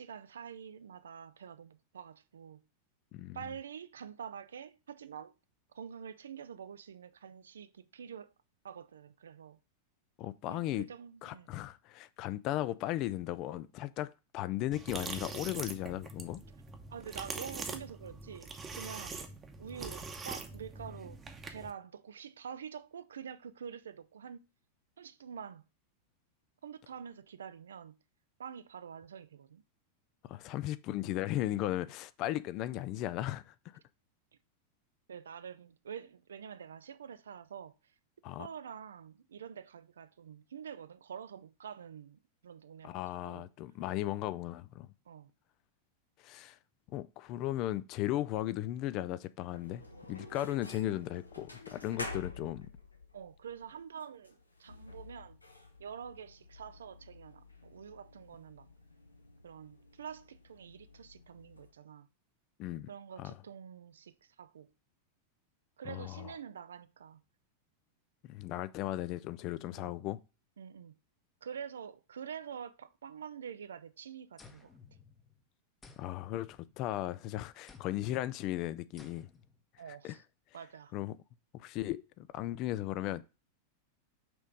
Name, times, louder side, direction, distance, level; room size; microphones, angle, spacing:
voice 1, 0.0-2.6 3.3-5.3 5.7-8.3 8.6-9.6 10.4-11.5 16.9-18.5 18.8-19.2 19.6-24.5 25.0-25.6 26.6-28.0 28.4-29.6 35.1-37.7 38.4-43.0 43.2-43.5 45.1-45.3 53.1-55.4 55.8-58.7 59.4-62.1 62.9-64.7 65.8-67.2 69.7-69.9 70.6-70.9 71.4-74.7 79.8-80.2 80.5-80.9, right 7 dB, 65° right, 0.4 m, -47 dB
voice 2, 3.1-3.4 10.2-10.9 11.2-16.4 30.2-33.5 38.2-38.5 42.8-44.9 46.2-46.6 46.9-52.7 62.6-62.9 63.2-63.3 65.9-66.3 68.2-70.2 76.0-79.3 80.0-80.2 80.9-81.2 81.5-83.3, left 14 dB, 40° left, 0.4 m, -36 dB
sound 1, 14.7-21.7, right 4 dB, 20° right, 0.9 m, -43 dB
sound 2, 49.5-61.7, left 2 dB, 80° left, 0.8 m, -50 dB
sound 3, 74.4-75.4 75.8-77.1 77.7-78.2 79.0-79.6, left 5 dB, 20° left, 0.8 m, -57 dB
6.1 x 3.2 x 5.1 m
figure-of-eight pair, 90°, 0 cm